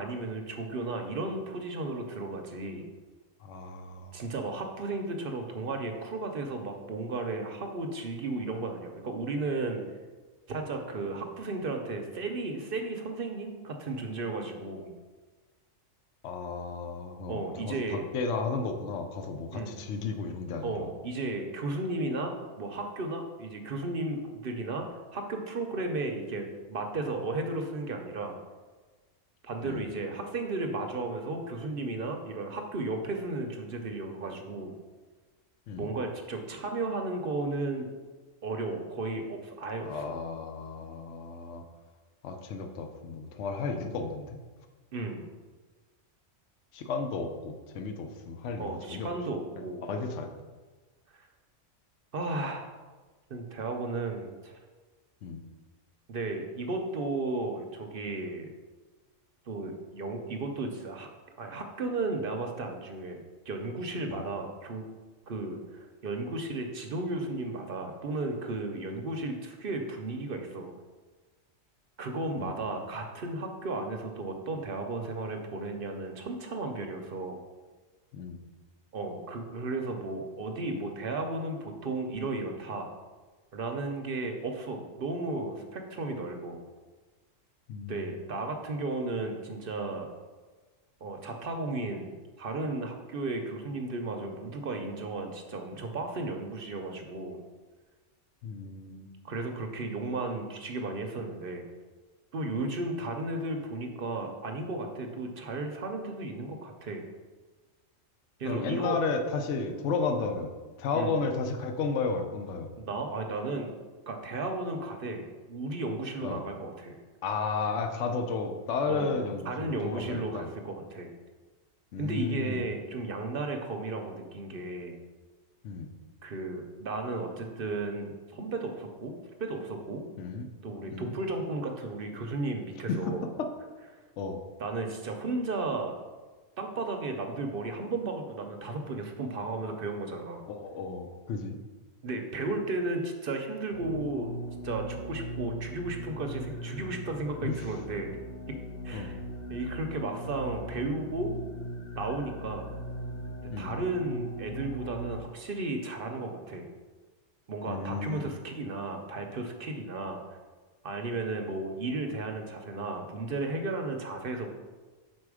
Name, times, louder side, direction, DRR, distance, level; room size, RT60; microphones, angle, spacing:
voice 1, 0.0-2.9 4.1-9.8 10.5-14.9 17.3-18.0 19.5-19.7 20.6-28.4 29.4-34.8 35.8-37.9 38.4-40.2 44.9-45.3 48.6-49.9 51.1-51.3 52.1-52.7 53.3-54.5 56.1-58.5 59.5-61.1 61.4-64.9 65.3-70.7 72.0-77.4 78.9-82.9 83.5-86.6 87.9-90.1 91.0-92.1 92.4-97.4 99.2-101.6 102.3-107.0 108.4-109.0 110.9-111.2 112.8-113.7 114.1-117.0 118.9-119.2 119.4-121.1 122.0-125.0 126.2-129.1 129.4-130.0 130.6-133.3 134.6-135.9 136.6-140.4 142.0-144.3 144.6-148.2 148.8-149.2 149.5-151.4 152.0-152.7 153.6-156.7 157.5-160.2 160.8-164.5, right 2 dB, 55° right, 4 dB, 0.7 m, -34 dB
voice 2, 3.4-4.1 16.2-20.9 29.6-29.8 35.7-35.9 39.8-41.6 42.2-44.4 46.7-49.1 49.6-50.3 55.2-55.4 64.1-64.2 72.4-72.5 78.1-78.4 87.7-88.2 98.4-99.1 108.4-110.5 110.8-112.7 116.2-116.4 117.2-120.5 121.9-122.6 125.6-125.9 130.2-130.5 130.9-131.2 132.9-133.1 133.4-133.5 134.2-134.4 140.5-141.6 147.4-147.6 148.9-149.1 153.5-153.7 157.7-158.3, left 4 dB, 70° left, 5 dB, 1.0 m, -33 dB
sound 1, 143.7-155.2, equal, 40° left, 0.7 m, -39 dB
6.1 x 4.4 x 4.8 m, 1.3 s
omnidirectional pair, 1.3 m